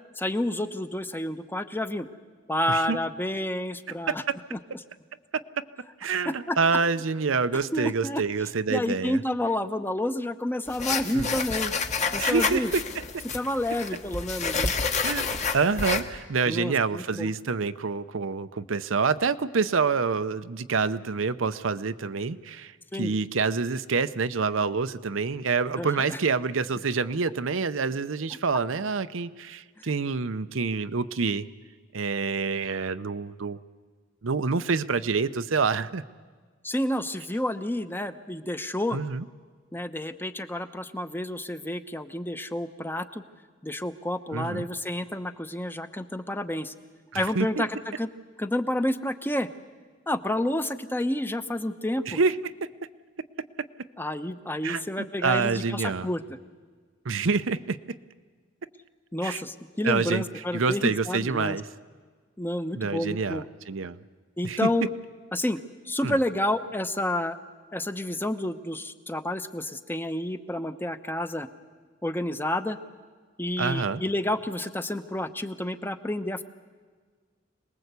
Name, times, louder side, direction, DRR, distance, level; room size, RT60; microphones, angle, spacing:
voice 1, 0.2-2.1 2.5-4.2 4.5-4.6 6.2-6.6 7.7-11.7 12.1-12.7 13.3-14.7 16.4-17.3 22.9-23.1 25.8-26.2 29.8-29.9 36.6-39.0 39.7-43.2 43.6-46.7 47.1-48.1 48.4-49.5 50.1-52.2 54.0-56.4 59.1-61.6 62.4-63.4 64.4-64.9 65.3-67.4 67.7-71.5 72.0-72.8 73.4-76.4, left 1 dB, 10° left, 9 dB, 0.9 m, -30 dB
voice 2, 6.0-9.2 11.1-11.3 12.2-12.8 13.1-13.2 15.0-22.7 23.0-31.5 31.9-33.6 34.2-36.0 38.9-39.2 44.3-44.6 47.1-47.5 52.1-52.3 54.6-56.1 57.0-57.8 59.2-59.4 59.8-60.2 60.5-61.6 62.8-64.0 64.4-64.7 66.0-66.2 73.6-74.0, right 4 dB, 70° right, 12 dB, 0.7 m, -27 dB
sound 1, 10.7-16.0, left 5 dB, 35° left, 1.4 m, -29 dB
27.0 x 20.0 x 8.2 m, 1.5 s
head